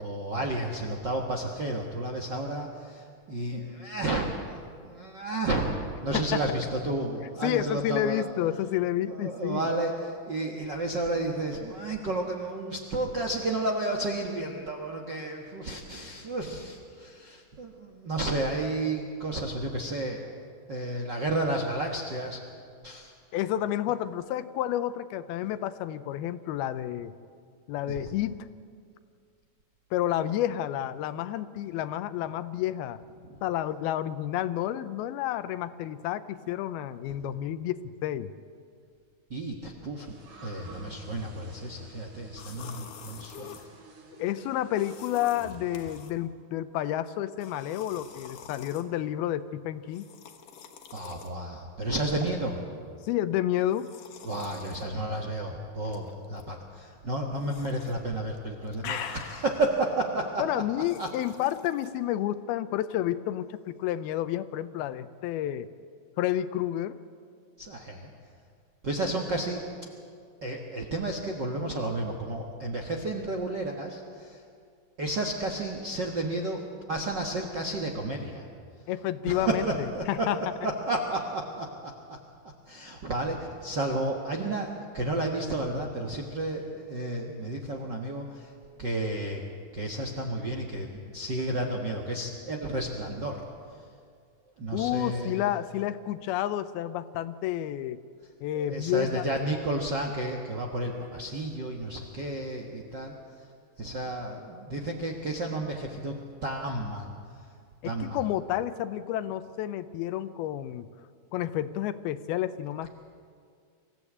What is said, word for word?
O Aliens, el octavo pasajero. Tú la ves ahora y... No sé si la has visto tú. Sí, eso sí lo he visto, eso sí lo he visto. Sí. Vale, y, y la ves ahora y dices, ay, con lo que me gustó casi que no la voy a seguir viendo, porque... Uf, uf. No sé, hay cosas, o yo que sé, eh, la Guerra de las Galaxias. Eso también es otra, pero ¿sabes cuál es otra que también me pasa a mí? Por ejemplo, la de, la de It, pero la vieja, la, la, más, anti, la, más, la más vieja. La, la original, no, no la remasterizada que hicieron en dos mil dieciséis. Y, puf, eh, no me suena cuál es esa, fíjate, esa no, no me suena. Es una película de, del, del payaso ese malévolo que salieron del libro de Stephen King. Ah, oh, wow. ¿Pero esa es de miedo? Sí, es de miedo. Guau, wow, esas no las veo. Oh, la pata. No, no me merece la pena ver películas de miedo. Bueno, a mí, en parte, a mí sí me gustan. Por eso he visto muchas películas de miedo viejas. Por ejemplo, la de este Freddy Krueger. Pues esas son casi... Eh, el tema es que volvemos a lo mismo. Como envejecen reguleras, esas casi ser de miedo pasan a ser casi de comedia. Efectivamente. Vale, salvo... Hay una que no la he visto, la verdad, pero siempre eh, me dice algún amigo que, que esa está muy bien y que sigue dando miedo, que es El Resplandor. No uh, sé... sí la, sí la he escuchado, esa es bastante... Eh, esa es de Jack Nicholson, que, que va por el pasillo y no sé qué y tal. Esa... Dicen que, que esa no ha envejecido tan mal. Es que como tal, esa película no se metieron con... con efectos especiales, sino más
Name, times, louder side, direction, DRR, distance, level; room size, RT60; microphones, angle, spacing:
voice 1, 0.0-4.3 4.8-8.3 9.0-22.4 22.8-23.1 27.8-28.1 33.2-33.4 39.3-40.1 40.4-43.6 50.9-52.6 54.2-60.4 61.0-61.1 67.6-68.1 68.8-69.7 70.4-74.4 75.0-78.4 79.3-80.3 80.6-81.9 82.7-88.5 88.8-89.4 89.7-93.5 94.6-95.5 98.5-103.1 103.8-106.2 106.4-107.1 107.8-108.2, right 2 dB, 60° right, 1 dB, 1.2 m, -32 dB
voice 2, 7.4-9.7 23.3-27.1 27.7-28.5 29.9-33.0 33.4-38.3 44.2-50.1 53.0-53.9 60.4-65.7 66.2-67.0 78.9-80.4 94.7-98.0 98.4-99.3 107.8-110.9 111.3-112.9, left 12 dB, 85° left, 13 dB, 2.7 m, -30 dB
sound 1, 40.0-46.0, right 3 dB, 80° right, 5.2 m, -51 dB
sound 2, 42.4-43.7 44.7-46.1 47.4-48.9 49.9-51.4 52.2-52.5 53.7-54.9 55.8-56.5 57.4-57.9 58.3-59.7 60.8-61.9, left 7 dB, 65° left, 2.7 m, -44 dB
25.5 x 15.5 x 8.6 m, 2.2 s
omnidirectional pair, 4.3 m